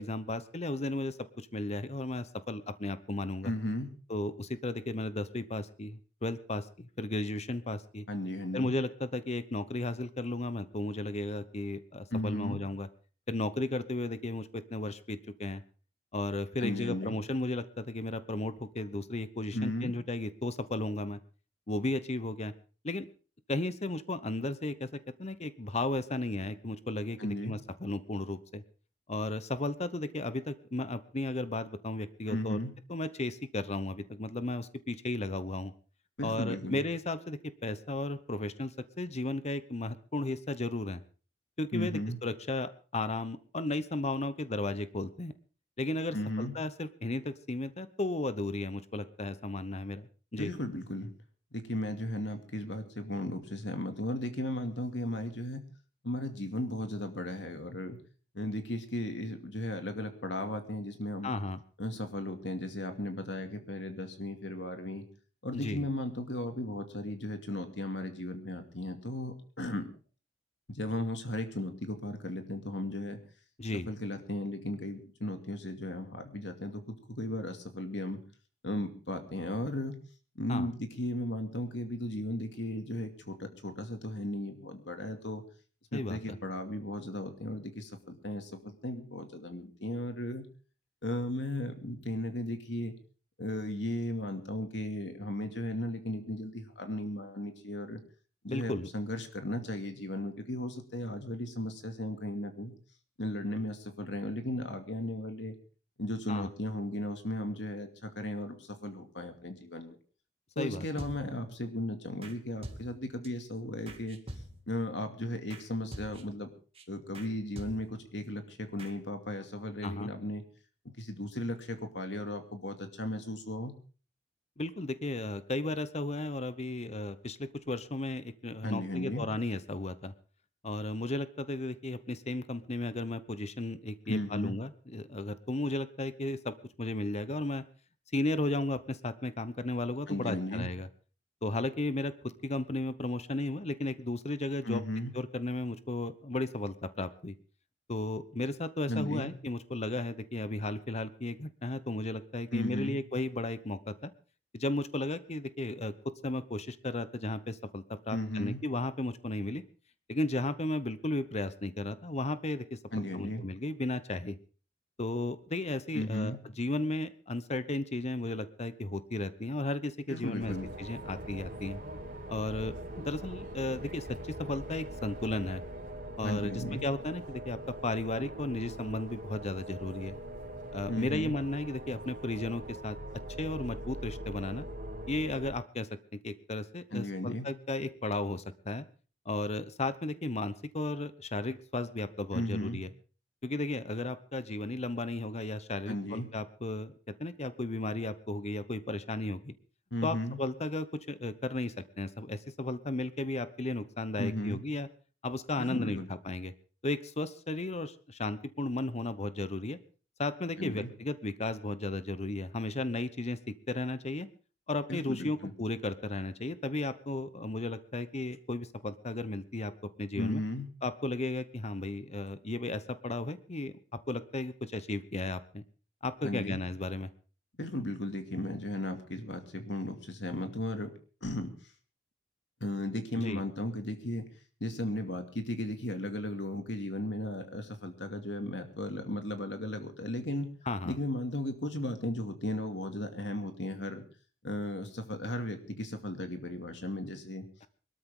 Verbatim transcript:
Exam pass के लिए उस दिन मुझे सब कुछ मिल जाएगा और मैं सफल अपने आप को मानूँगा। हुँ, हुँ। तो उसी तरह देखिए मैंने दसवीं पास की, ट्वेल्थ पास की, फिर ग्रेजुएशन पास की। हाँ जी, हाँ फिर जी। मुझे लगता था कि एक नौकरी हासिल कर लूँगा मैं तो मुझे लगेगा कि अ, हुँ, सफल मैं हो हुँ। जाऊँगा। फिर नौकरी करते हुए देखिए मुझको इतने वर्ष बीत चुके हैं और फिर हाँ एक जी, जगह हाँ जी। प्रमोशन मुझे लगता था कि मेरा प्रमोट होके दूसरी एक पोज़ीशन चेंज हो हुँ। जाएगी तो सफल होऊँगा मैं, वो भी अचीव हो गया। लेकिन कहीं से मुझको अंदर से एक ऐसा कहते हैं ना कि एक भाव ऐसा नहीं आया कि मुझको लगे कि हाँ जी। देखिए मैं सफल हूँ पूर्ण रूप से। और सफलता तो देखिए अभी तक मैं अपनी अगर बात बताऊँ व्यक्तिगत हुँ, तौर पे हुँ। तो मैं चेस ही कर रहा हूँ अभी तक मतलब मैं उसके पीछे ही लगा हुआ हूँ। बिल्कुल, और बिल्कुल। मेरे हिसाब से देखिए पैसा और प्रोफ़ेशनल सक्सेस जीवन का एक महत्वपूर्ण हिस्सा ज़रूर है। क्योंकि हुँ, वे देखिए हुँ। सुरक्षा, आराम और नई संभावनाओं के दरवाज़े खोलते हैं। लेकिन अगर हुँ, सफलता हुँ। सिर्फ़ इन्हीं तक सीमित है तो वो अधूरी है मुझको लगता है ऐसा मानना है मेरा। जी। बिल्कुल, बिल्कुल। देखिए, मैं जो है ना आपकी इस बात से पूर्ण रूप से सहमत हूँ और देखिए मैं मानता हूँ कि हमारी जो है हमारा जीवन बहुत ज़्यादा बड़ा है और अ, देखिए इसके इस जो है अलग-अलग पड़ाव आते हैं जिसमें हम हाँ, हाँ। अ, सफल होते हैं। जैसे आपने बताया कि पहले दसवीं फिर बारहवीं और देखिए जी। मैं मानता हूँ कि और भी बहुत सारी जो है चुनौतियाँ हमारे जीवन में आती हैं। तो जब हम उस हर एक चुनौती को पार कर लेते हैं तो हम जो है जी। सफल कहलाते हैं। लेकिन कई चुनौतियों से जो है हम हार भी जाते हैं तो खुद को कई बार असफल भी हम अम, पाते हैं। और हाँ। उम, देखिए मैं मानता हूँ कि अभी तो जीवन देखिए जो है एक छोटा छोटा-सा तो है नहीं, ये बहुत बड़ा है। तो इसमें सही तो बात देखिए है। पड़ाव भी बहुत ज़्यादा होते हैं और देखिए सफलताएँ असफलताएँ भी बहुत ज़्यादा मिलती हैं। और अ, मैं कहीं न कहीं देखिए अ, ये मानता हूँ कि हमें जो है ना लेकिन इतनी जल्दी हार नहीं माननी चाहिए और जो है बिल्कुल। संघर्ष करना चाहिए जीवन में, क्योंकि हो सकता है आज वाली समस्या से हम कहीं न कहीं लड़ने में असफल रहे हों, लेकिन आगे आने वाले जो हाँ, चुनौतियाँ होंगी ना उसमें हम जो है अच्छा करें और सफल हो पाएँ अपने जीवन में। तो सही इसके बात है। अलावा मैं आपसे पूछना चाहूँगा कि क्या आपके साथ भी कभी ऐसा हुआ है कि अ, आप जो है एक समस्या मतलब अ, कभी जीवन में कुछ एक लक्ष्य को नहीं पा पाए, असफल रहे, हाँ, लेकिन हाँ। आपने किसी दूसरे लक्ष्य को पा लिया और आपको बहुत अच्छा महसूस हुआ हो? बिल्कुल, देखिए अ, कई बार ऐसा हुआ है और अभी अ, पिछले कुछ वर्षों में एक अ, हाँ जी, हाँ नौकरी के जी। दौरान ही ऐसा हुआ था। और मुझे लगता था कि देखिए अपनी सेम कंपनी में अगर मैं पोज़ीशन एक ये हुँ, पा हुँ। लूँगा अ, अगर तो मुझे लगता है कि सब कुछ मुझे मिल जाएगा और मैं सीनियर हो जाऊँगा अपने साथ में काम करने वालों का तो हाँ जी, बड़ा हाँ अच्छा जी। रहेगा। तो हालाँकि मेरा खुद की कंपनी में प्रमोशन नहीं हुआ लेकिन एक दूसरी जगह हुँ, जॉब सिक्योर हुँ। करने में मुझको बड़ी सफलता प्राप्त हुई। तो मेरे साथ तो हाँ ऐसा जी। हुआ है कि मुझको लगा है देखिए अभी हाल-फिलहाल की एक घटना है तो मुझे लगता है कि हुँ, मेरे लिए एक हुँ। वही बड़ा एक मौका था कि जब मुझको लगा कि देखिए अ, खुद से मैं कोशिश कर रहा था जहाँ पे सफलता प्राप्त हुँ, करने की, हुँ। वहाँ पे मुझको नहीं मिली। लेकिन जहाँ पे मैं बिल्कुल भी प्रयास नहीं कर रहा था, वहाँ पे देखिए हाँ जी, हाँ सफलता जी। मुझको मिल गई बिना चाहे। तो देखिए ऐसी हुँ, अ, हुँ। जीवन में अनसर्टेन चीज़ें मुझे लगता है कि होती रहती हैं और हर किसी के बिल्कुल, जीवन में ऐसी बिल्कुल। चीज़ें आती ही आती हैं। और दरअसल अ, देखिए सच्ची सफलता एक संतुलन है हाँ और जी, हाँ जिसमें क्या जी। होता है ना कि देखिए आपका पारिवारिक और निजी संबंध भी बहुत ज़्यादा ज़रूरी है। अ, हुँ, मेरा ये हुँ। मानना है कि देखिए अपने परिजनों के साथ अच्छे और मजबूत रिश्ते बनाना, ये अगर आप कह सकते हैं कि एक तरह से हाँ अ, जी, हाँ जी। सफलता का एक पड़ाव हो सकता है। और साथ में देखिए मानसिक और शारीरिक स्वास्थ्य भी आपका बहुत हुँ, ज़रूरी है। हुँ। क्योंकि देखिए अगर आपका जीवन ही लंबा नहीं होगा या हाँ शारीरिक तौर जी। पे आप कहते हैं ना कि आप कोई बीमारी आपको हो गई या कोई परेशानी हो गई, तो हुँ, आप हुँ। सफलता का कुछ अ, कर नहीं सकते हैं। सब ऐसी सफलता मिल के भी आपके लिए हुँ, नुकसानदायक ही हुँ। होगी या आप उसका बिल्कुल, आनंद नहीं बिल्कुल। उठा पाएँगे। तो एक स्वस्थ शरीर और श शांतिपूर्ण मन होना बहुत ज़रूरी है। साथ में हाँ देखिए जी। व्यक्तिगत विकास बहुत ज़्यादा ज़रूरी है। हमेशा नई चीज़ें सीखते रहना चाहिए और अपनी बिल्कुल, रुचियों को बिल्कुल। पूरे करते रहना चाहिए। तभी आपको अ, मुझे लगता है कि कोई भी सफलता अगर मिलती है आपको अपने जीवन हुँ, में, हुँ। तो आपको लगेगा कि हाँ भई अ, ये भी ऐसा पड़ाव है कि आपको लगता है कि कुछ अचीव किया है आपने। आपका हाँ क्या जी। कहना है इस बारे में? बिल्कुल, बिल्कुल देखिए मैं जो है ना आपकी इस बात से पूर्ण रूप से सहमत हूँ और अ, देखिए मैं जी। मानता हूँ कि देखिए जैसे हमने बात की थी कि देखिए अलग-अलग लोगों के जीवन में ना असफलता का जो है महत्व अल मतलब अलग-अलग होता है। लेकिन हाँ, हाँ। देखिए मैं मानता हूँ कि कुछ बातें जो होती हैं ना वो बहुत ज़्यादा अहम होती हैं हर अ, सफल हर व्यक्ति की सफलता की परिभाषा में। जैसे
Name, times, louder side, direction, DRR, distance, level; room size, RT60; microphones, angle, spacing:
voice 1, 0.0-3.5 4.1-8.0 8.5-12.9 13.3-15.6 16.1-21.2 21.7-22.5 22.8-23.1 23.5-28.6 29.1-32.6 32.9-35.7 36.2-41.0 41.6-45.3 45.8-50.5 61.2-61.6 65.5-65.9 73.6-73.9 80.5-80.7 85.9-86.4 98.5-98.9 106.3-106.5 110.6-110.9 119.8-120.1 124.6-130.1 130.6-137.6 138.1-140.9 141.4-142.1 142.4-144.8 145.1-147.3 147.9-154.1 154.5-155.9 156.2-159.6 160.1-164.4 165.0-171.8 172.3-172.7 173.0-175.6 176.2-180.2 180.7-183.0 183.4-184.7 185.1-188.8 189.3-192.9 193.4-196.9 197.2-199.5 200.0-204.9 205.2-206.0 206.2-206.5 206.8-209.8 210.2-213.4 213.7-214.3 214.7-219.7 220.0-220.4 220.8-225.6 226.0-227.1 233.2-233.4 240.7-241.0, left 2 dB, 40° left, 14 dB, 0.9 m, -34 dB
voice 2, 3.4-3.9 8.1-8.7 12.1-12.6 16.6-17.2 19.5-19.9 27.2-27.6 32.3-32.7 36.2-36.8 41.7-42.2 46.1-46.5 50.4-51.1 51.5-55.6 56.0-58.0 58.3-61.3 61.8-65.0 65.4-69.9 70.7-73.2 73.9-78.2 78.6-80.0 80.4-85.4 85.9-90.5 91.0-93.0 93.4-98.0 98.4-102.7 103.2-105.6 106.0-110.0 110.6-114.2 114.7-116.5 116.9-120.4 120.8-123.7 128.6-129.3 134.1-134.6 140.1-140.7 144.6-145.1 148.9-149.3 152.5-153.0 158.1-158.6 162.9-163.5 165.9-166.4 170.1-170.7 176.2-176.8 180.9-181.4 186.9-187.5 192.3-192.8 195.9-196.3 199.9-200.4 204.2-204.6 205.6-206.1 210.6-210.9 214.9-215.5 220.2-220.7 226.2-226.6 227.5-230.9 231.2-231.5 232.6-234.3 234.6-240.5 240.8-244.0 244.4-247.5, left 1 dB, 85° left, 6 dB, 2.5 m, -36 dB
sound 1, 111.0-111.5 112.2-112.4 112.6-113.3 113.9-114.8 115.5-115.6 115.9-116.4 116.7-116.8 117.1-117.3 117.5-118.1 118.8-118.9, right 1 dB, 35° right, 2.5 m, -45 dB
sound 2, 170.4-185.5, right 1 dB, 55° right, 4.2 m, -42 dB
23.0 x 13.0 x 3.8 m, 0.38 s
head